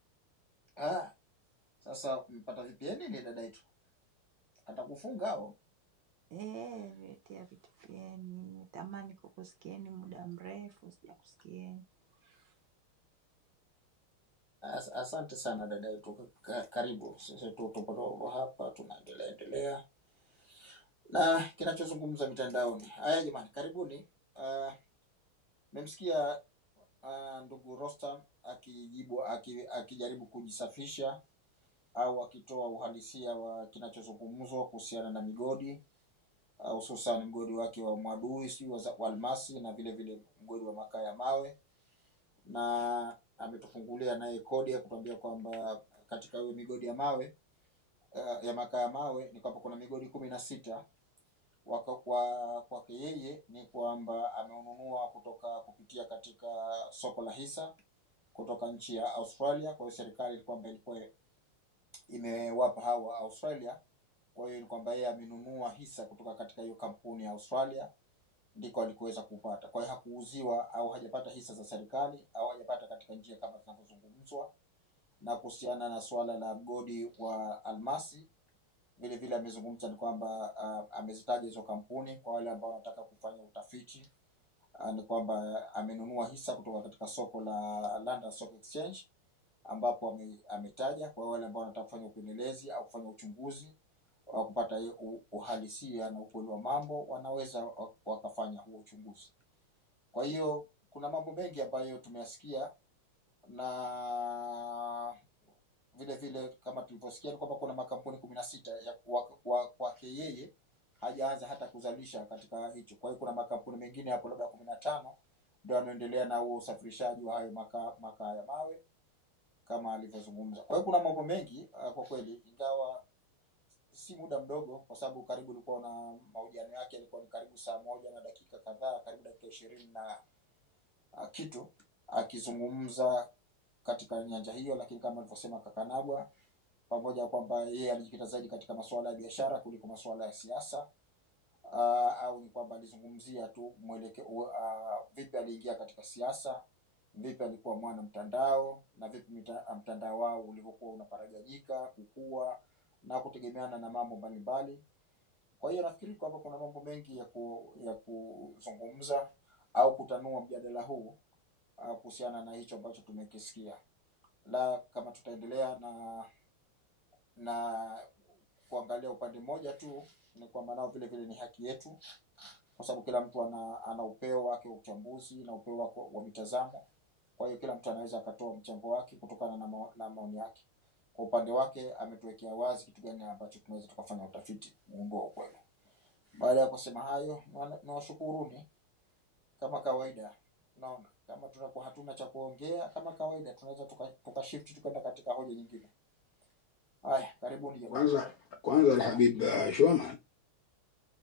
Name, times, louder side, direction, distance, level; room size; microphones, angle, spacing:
voice 1, 0.8-1.1 1.8-3.5 4.7-5.5 14.6-19.8 20.5-20.8 21.1-24.0 24.3-24.7 25.7-26.4 27.0-31.2 31.9-35.8 36.6-41.5 42.4-47.3 48.1-50.8 51.7-55.6 55.9-57.7 58.3-61.1 62.1-63.8 64.4-67.9 68.5-74.5 75.2-78.2 79.0-84.1 84.7-89.0 89.6-93.7 94.3-99.3 100.1-100.6 100.9-102.7 103.4-105.2 105.9-110.5 111.0-115.1 115.6-118.8 119.7-123.0 123.9-128.3 128.7-130.2 131.1-131.7 132.1-133.3 133.8-136.3 136.9-140.8 141.6-146.6 147.1-151.9 152.2-152.6 153.0-154.8 155.6-159.3 159.7-161.1 161.8-163.8 164.4-166.3 167.4-168.1 168.7-176.8 177.4-180.5 181.1-185.6 186.3-188.6 189.6-190.3 190.8-195.8 197.0-198.0 199.0-199.2, equal, 25° left, 0.7 m, -38 dB
voice 2, 6.3-11.8 12.2-12.5, right 9 dB, 65° right, 1.3 m, -46 dB
voice 3, 197.9-198.3 198.6-200.2, left 8 dB, 80° left, 0.8 m, -26 dB
3.3 x 2.9 x 2.9 m
omnidirectional pair, 2.4 m